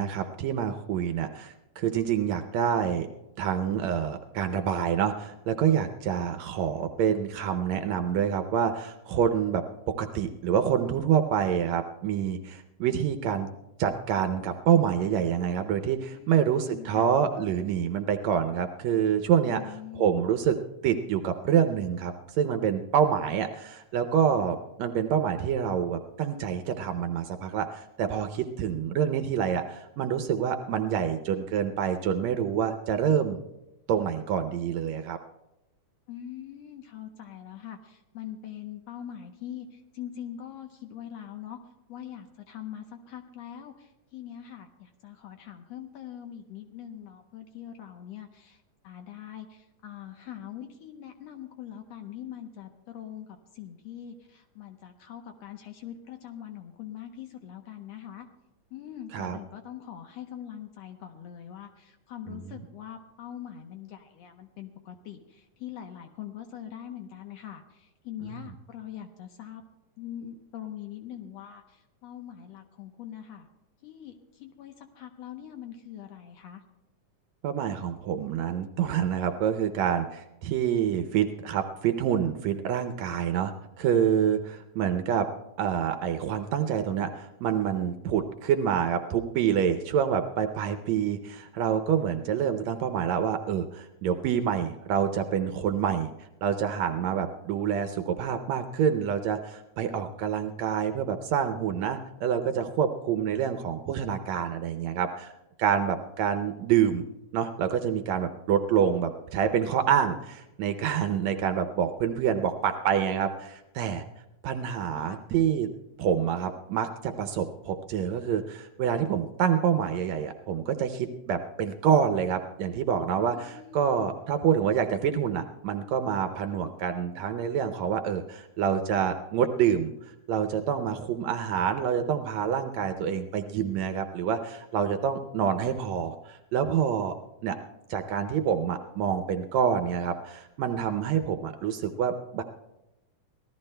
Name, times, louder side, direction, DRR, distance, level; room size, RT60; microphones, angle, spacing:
voice 1, 0.0-3.1 3.4-13.5 13.8-19.6 19.9-20.6 20.8-33.4 33.9-35.2 59.1-59.4 62.3-62.6 68.3-68.4 77.4-85.3 85.6-96.1 96.4-105.3 105.6-107.0 107.3-114.0 114.4-115.7 116.0-129.9 130.3-137.1 137.4-137.6 137.9-142.4, right 8 dB, 75° right, 8 dB, 1.7 m, -27 dB
voice 2, 16.1-17.1 19.5-20.2 36.1-41.6 41.9-58.3 58.7-69.6 70.0-73.5 73.8-76.6 114.9-115.2 123.3-124.1, left 10 dB, 70° left, 5 dB, 1.8 m, -43 dB
25.0 x 17.0 x 2.2 m, 0.96 s
omnidirectional pair, 3.6 m